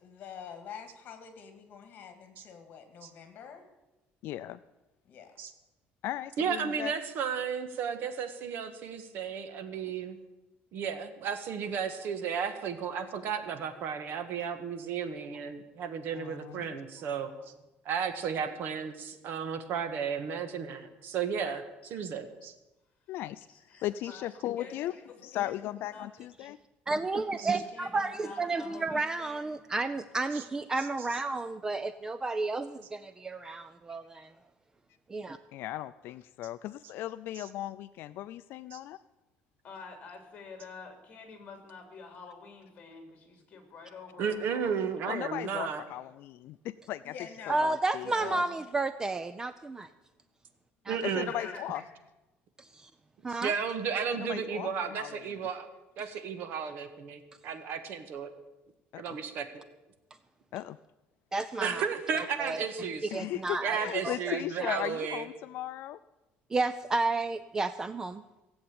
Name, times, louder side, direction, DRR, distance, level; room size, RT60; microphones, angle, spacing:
voice 1, 0.0-3.6 5.1-5.3 47.0-47.7 48.0-48.5, left 7 dB, 45° left, 7 dB, 2.3 m, -46 dB
voice 2, 4.2-4.6 6.0-6.9 16.1-16.7 23.1-24.9 25.2-26.6 33.4-33.6 35.5-39.0 45.1-47.1 47.5-48.4 51.0-51.8 54.1-55.4 58.9-59.2 60.5-60.8 63.1-66.0, left 13 dB, 65° left, 13 dB, 0.4 m, -37 dB
voice 3, 6.4-10.2 10.7-17.3 17.8-21.6 21.9-22.5 27.4-27.5 38.7-38.8 44.2-45.8 50.9-51.3 53.3-55.7 56.0-58.3 59.0-59.6 61.6-63.1 63.6-65.2, right 7 dB, 55° right, 9 dB, 1.5 m, -33 dB
voice 4, 17.0-17.5 21.4-21.6 21.9-22.0 23.5-24.3 24.6-25.6 25.9-26.1 27.4-29.5 39.6-45.0 51.2-51.6, left 4 dB, 30° left, 5 dB, 3.3 m, -48 dB
voice 5, 26.9-34.3 35.1-35.4 47.5-49.9 50.9-51.0 52.6-52.9 53.2-53.5 61.3-61.9 62.1-62.7 63.1-63.8 64.0-64.4 64.7-64.8 66.5-68.2, right 3 dB, 15° right, 12 dB, 0.4 m, -32 dB
17.5 x 8.0 x 8.9 m, 1.0 s
cardioid pair, 165°, 4 cm